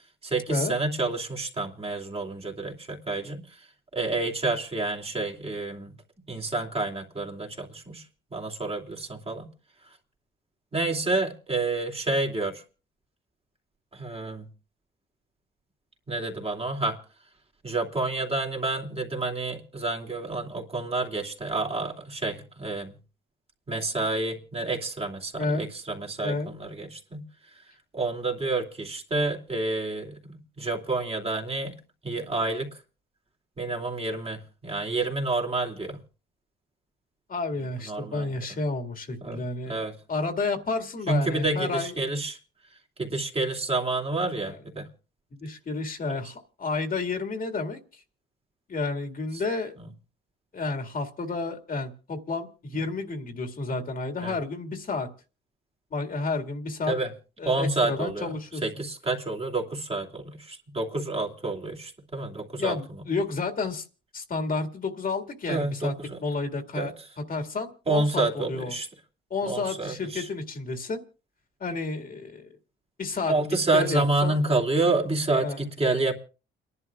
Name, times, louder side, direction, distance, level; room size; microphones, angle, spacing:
voice 1, 0.2-3.7 3.9-5.9 6.3-8.1 8.3-9.5 10.7-12.6 13.9-14.5 16.1-17.0 17.6-22.9 23.7-27.3 27.9-31.8 32.0-32.7 33.6-36.0 37.9-38.6 39.2-39.9 41.1-42.4 43.0-44.9 49.8-49.9 54.2-54.3 56.9-57.1 57.4-62.8 65.5-66.2 66.7-66.9 67.9-68.9 69.4-70.3 73.3-76.1, right 2 dB, 30° right, 2.7 m, -29 dB
voice 2, 37.3-39.8 40.1-41.9 44.5-44.6 45.3-48.0 48.7-49.7 50.5-55.1 55.9-56.9 57.4-58.6 62.6-63.9 64.1-65.9 66.2-66.9 67.3-68.7 69.3-71.0 71.6-72.5 73.0-73.3 73.7-74.3 75.4-75.6, left 3 dB, 45° left, 2.2 m, -31 dB
30.0 x 11.0 x 2.4 m
cardioid pair, 90°, 20 cm